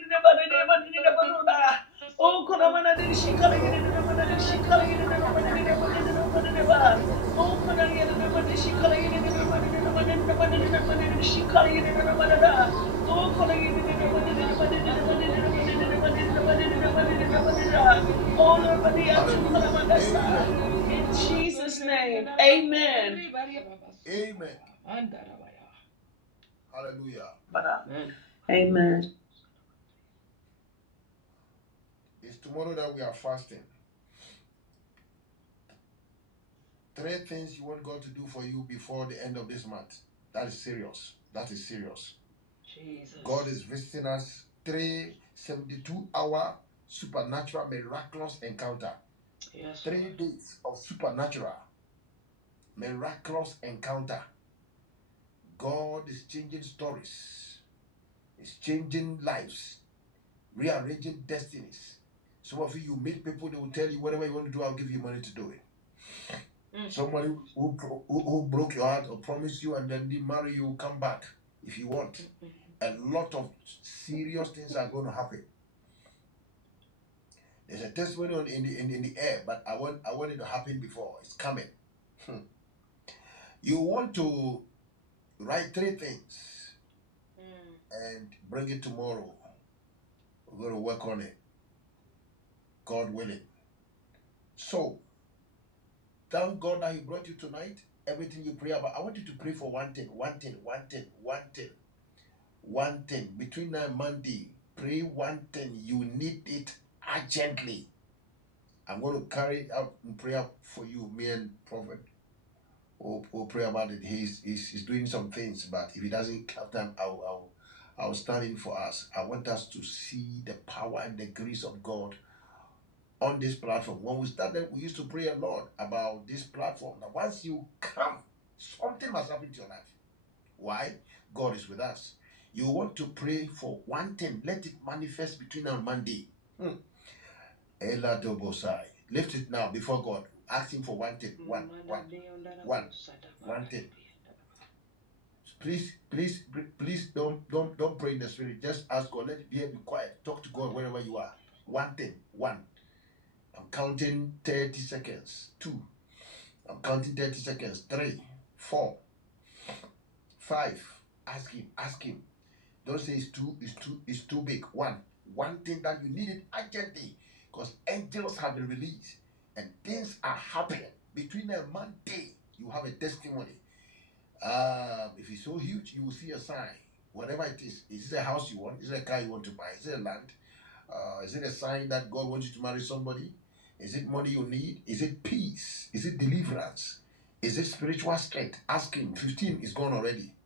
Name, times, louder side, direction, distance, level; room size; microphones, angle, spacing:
voice 1, 0.1-0.8 1.0-1.8 2.2-7.0 7.4-12.7 13.1-18.0 18.4-20.5 20.9-23.2 27.5-27.8 28.5-29.1, left 5 dB, 65° left, 0.8 m, -24 dB
voice 2, 1.0-1.3 1.6-1.7 2.0-2.8 3.3-3.4 4.2-4.9 8.0-8.8 10.5-10.7 12.7-14.6 14.8-17.4 17.8-18.7 19.1-19.7 20.2-22.6 22.9-24.2 24.8-25.8 27.9-28.1 42.7-43.3 49.5-50.0 66.7-66.9 72.4-72.5 87.4-87.8 141.4-143.5 151.7-151.8, right 5 dB, 55° right, 0.7 m, -37 dB
sound 1, 3.0-21.4, right 6 dB, 85° right, 1.0 m, -27 dB
voice 3, 5.1-6.1 6.8-7.9 12.7-12.8 19.1-20.5 24.0-24.5 26.7-27.3 32.2-33.6 34.1-34.4 37.0-40.0 40.3-42.1 43.1-46.5 46.9-48.9 49.8-51.6 52.8-54.2 55.5-57.6 58.4-59.7 60.5-61.9 62.4-65.6 66.0-66.4 66.9-71.3 71.6-72.2 72.8-75.4 77.7-81.7 82.2-82.4 83.1-84.6 85.4-86.7 87.9-89.5 90.5-91.3 92.9-93.4 94.6-94.9 96.3-97.7 98.1-101.7 102.6-106.6 107.0-107.8 108.9-112.0 113.0-122.7 123.2-128.2 128.6-129.8 130.6-136.2 136.6-136.7 137.0-137.5 137.8-140.2 140.5-142.3 142.6-142.9 143.4-143.8 145.6-151.3 151.7-152.6 153.5-155.8 156.1-158.9 159.5-159.9 160.4-161.0 161.3-162.2 162.8-165.0 165.3-169.1 169.6-172.3 172.6-173.5 174.4-176.8 177.1-183.3 183.8-186.9 187.4-190.3, equal, ahead, 1.5 m, -35 dB
3.2 x 3.1 x 4.0 m
omnidirectional pair, 1.1 m